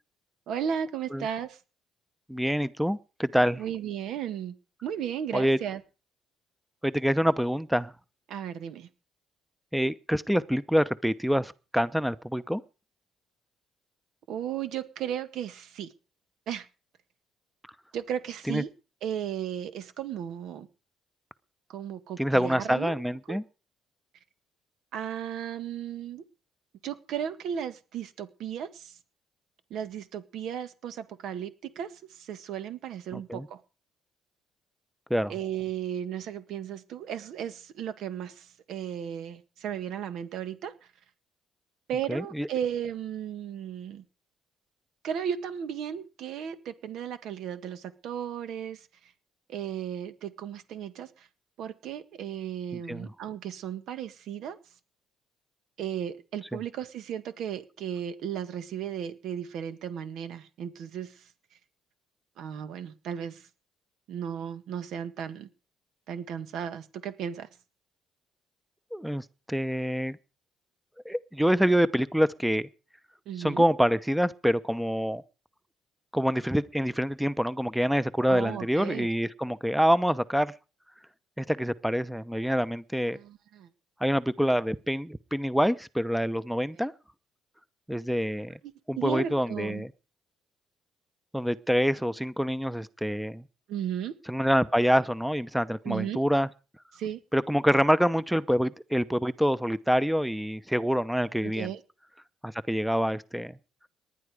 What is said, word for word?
Hola, ¿cómo Hola. estás? Bien, ¿y tú? ¿Qué tal? Muy bien, muy bien, Oye, gracias. oye, te quería hacer una pregunta. A ver, dime. Eh, ¿crees que las películas repetitivas cansan al público? Uy, yo creo que sí. Yo creo que ¿Tienes sí. Eh, es como, como tienes alguna copiarlo saga en un poco. mente? Am, yo creo que las distopías, las distopías posapocalípticas se suelen parecer un Okey, poco. claro. Eh, no sé qué piensas tú. Es, es lo que más eh, se me viene a la mente ahorita. Okey, Pero y em, creo yo también que depende de la calidad de los actores, eh, de cómo estén hechas, porque em, entiendo. aunque son parecidas, eh, el Sí, público sí siento que, que las recibe de, de diferente manera. Entonces, ah, bueno, tal vez no, no sean tan, tan cansadas. ¿Tú qué piensas? este, yo he sabido de películas que son Ujú. como parecidas, pero como como en diferente en diferente tiempo, ¿no? Como que ya nadie se acuerda de la Oh, ok. anterior y es como que: "Ah, vamos a sacar esta que se parece". Me viene a la mente, Ah, hay una película de Pen Pennywise, pero la de los noventa, es de es un pueblito cierto. donde donde tres o cinco niños, este, Ujú, se encuentran al payaso, ¿no? Y empiezan a tener como ujú, aventuras, sí. pero como que remarcan mucho el pueblit el pueblito solitario y seguro, ¿no? En el que vivían, Okey. hasta que llegaba, este,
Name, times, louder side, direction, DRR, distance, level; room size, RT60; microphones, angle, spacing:
voice 1, 0.5-1.6 3.6-4.5 4.8-5.8 8.3-8.9 14.3-15.9 16.5-16.7 17.9-18.7 19.0-20.7 21.7-23.0 23.3-23.4 24.9-26.2 26.8-29.0 29.7-33.6 35.3-40.7 41.9-44.0 45.0-48.9 49.5-51.3 51.6-54.6 55.8-61.2 62.4-63.5 64.1-65.5 66.1-67.5 73.3-73.7 78.3-79.1 83.2-83.7 89.0-89.8 93.7-94.1 95.8-96.2 97.0-97.2 101.4-101.8, right 9 dB, 70° right, 11 dB, 1.8 m, -35 dB
voice 2, 2.3-3.6 5.3-5.6 6.8-7.9 9.7-12.6 18.5-18.6 22.2-23.4 33.1-33.5 35.1-35.3 42.1-42.5 52.7-53.1 56.5-56.6 68.9-70.2 71.0-72.7 73.4-75.2 76.1-80.5 81.4-83.2 84.0-86.9 87.9-88.6 88.9-89.9 91.3-93.4 94.3-96.5 97.3-101.7 102.4-103.5, equal, ahead, 16 dB, 0.8 m, -26 dB
19.0 x 11.0 x 5.0 m, 0.34 s
cardioid pair, 85°, 0 cm